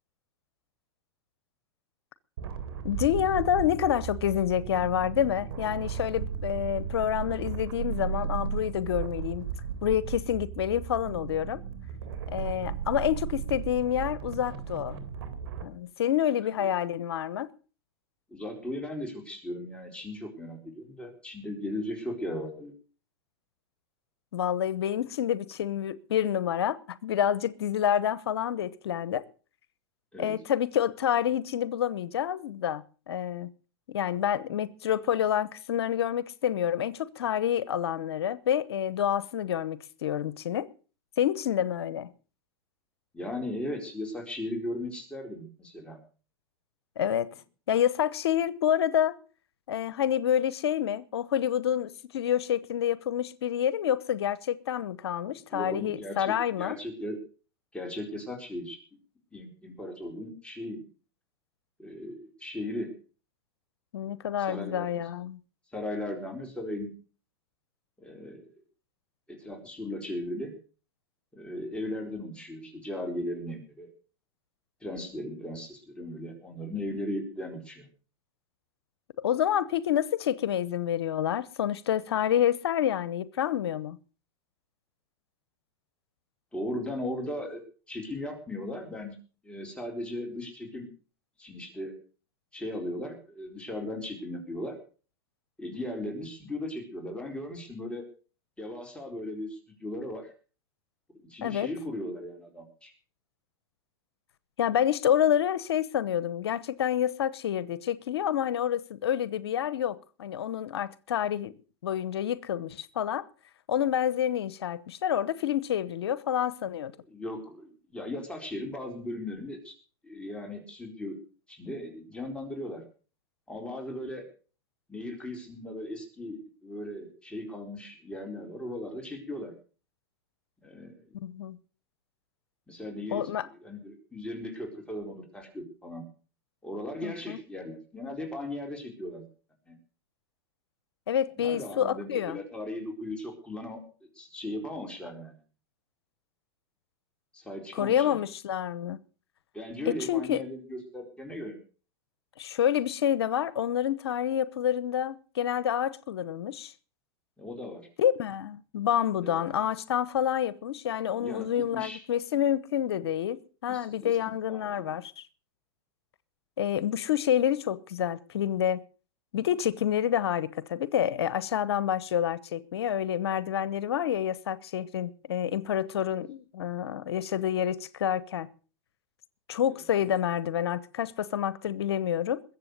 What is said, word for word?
Dünyada ne kadar çok gezilecek yer var, değil mi? Yani şöyle, eee, programları izlediğim zaman, "A, burayı da görmeliyim, cık, buraya kesin gitmeliyim." falan oluyorum. Eee, ama en çok istediğim yer Uzak Doğu. Iıı, senin öyle bir hayalin var mı? Uzak Doğu'yu ben de çok istiyorum. Yani Çin'i çok merak ediyorum da Çin'de gezilecek çok yer var tabii. Vallahi benim için de bir Çin bir bir numara. Birazcık dizilerden falan da etkilendim. Eee, Evet. tabii ki o tarihi Çin'i bulamayacağız da, eee, yani ben metropol olan kısımlarını görmek istemiyorum. En çok tarihi alanları ve, eee, doğasını görmek istiyorum Çin'in. Senin için de mi öyle? Yani evet, yasak şehri görmek isterdim mesela. Evet. Ya, Yasakşehir bu arada, eee, hani, böyle şey mi, o Hollywood'un stüdyo şeklinde yapılmış bir yeri mi yoksa gerçekten mi kalmış? Yo, Tarihi saray gerçek mı? gerçek ya gerçek yasak şehir. İm imparatorluğun şeyi, eee, şehri. Ne kadar güzel Saraylar ya. saraylardan ve sarayın, eee, etrafı surla çevrili, eee, evlerden oluşuyor. İşte cariyelerin evleri, prenslerin, prenseslerin öyle onların evlerinden oluşuyor. O zaman peki nasıl çekime izin veriyorlar? Sonuçta tarihi eser yani, yıpranmıyor mu? Doğrudan orada e, çekim yapmıyorlar. Ben e, sadece dış çekim için işte şey alıyorlar, e, dışarıdan çekim yapıyorlar. E, diğerlerini stüdyoda çekiyorlar. Ben görmüştüm böyle devasa böyle bir stüdyoları var. İçine şehir Evet. kuruyorlar yani adamlar. Ya, ben, işte, oraları şey sanıyordum, gerçekten Yasakşehir'de çekiliyor ama, hani, orası öyle de bir yer yok. Hani, onun artık tarihi boyunca yıkılmış falan. Onun benzerini inşa etmişler. Orada film çevriliyor falan sanıyordum. Yok ya yasak şehrin bazı bölümlerini e, yani stüdyo içinde canlandırıyorlar. Ama bazı böyle nehir kıyısında böyle eski böyle şey kalmış yerler var. Oralarda çekiyorlar. E, Hı hı. Mesela O me nehir hani böyle üzerinde köprü falan olur, taş köprü falan. Oralar Hı hı. gerçek yerler. Genelde hep aynı yerde çekiyorlar zaten. Yani Evet, bir onlar da su anladığım akıyor. kadarıyla tarihi dokuyu çok kullanam şey yapamamışlar yani. Sahip çıkamamışlar. Koruyamamışlar mı? Bence E, öyle hep aynı çünkü yerleri gösterdiklerine göre. şöyle bir şey de var, onların tarihi yapılarında genelde ağaç kullanılmış, O da var. değil mi? Bambudan, Evet. ağaçtan falan yapılmış. Yani onun uzun yıllar Yaratılmış gitmesi mümkün de değil. Ha, bir de eski yangınlar aynen. var. Eee, bu şu şeyleri çok güzel filmde. Bir de çekimleri de harika tabii de, eee, aşağıdan başlıyorlar çekmeye. Öyle merdivenleri var ya yasak şehrin, eee, imparatorun, aaa, yaşadığı yere çıkarken. Çok Evet. sayıda merdiven, artık kaç basamaktır bilemiyorum.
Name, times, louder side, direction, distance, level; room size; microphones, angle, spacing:
sound 1, 2.4-15.6, right 7 dB, 75° right, 3.5 m, -35 dB
voice 1, 2.8-9.5 9.8-11.6 12.3-15.0 15.6-17.5 24.3-29.2 30.2-33.5 33.9-40.7 41.2-42.1 47.0-47.3 47.7-49.2 49.7-56.8 63.9-65.4 79.2-84.0 101.4-101.7 104.6-111.5 111.8-113.2 113.7-116.9 131.2-131.6 133.1-133.5 137.0-137.4 141.1-142.4 147.7-149.0 149.9-150.4 152.4-156.7 158.0-165.3 166.6-168.8 169.3-178.5 179.5-182.4, left 10 dB, 85° left, 0.9 m, -28 dB
voice 2, 16.4-16.7 18.3-22.7 30.1-30.3 43.1-46.0 55.5-57.2 57.7-58.8 59.3-60.8 61.8-62.9 64.4-65.0 65.7-66.9 68.0-68.5 69.3-70.5 71.3-73.9 74.8-77.9 86.5-87.6 87.9-89.2 89.4-90.9 91.4-91.9 92.5-94.8 95.6-98.0 98.6-100.3 101.1-102.9 117.1-119.8 120.0-121.2 121.5-122.8 123.5-124.2 124.9-129.5 130.6-131.0 132.7-136.0 136.6-139.2 139.7-139.8 141.4-143.8 144.1-145.4 147.3-148.2 149.5-151.6 157.4-157.9 159.2-159.4 161.1-162.0 163.7-164.2 164.5-164.9 179.7-179.8, left 1 dB, 10° left, 4.3 m, -37 dB
21.5 x 7.9 x 6.7 m
hypercardioid pair, 120°, 13 cm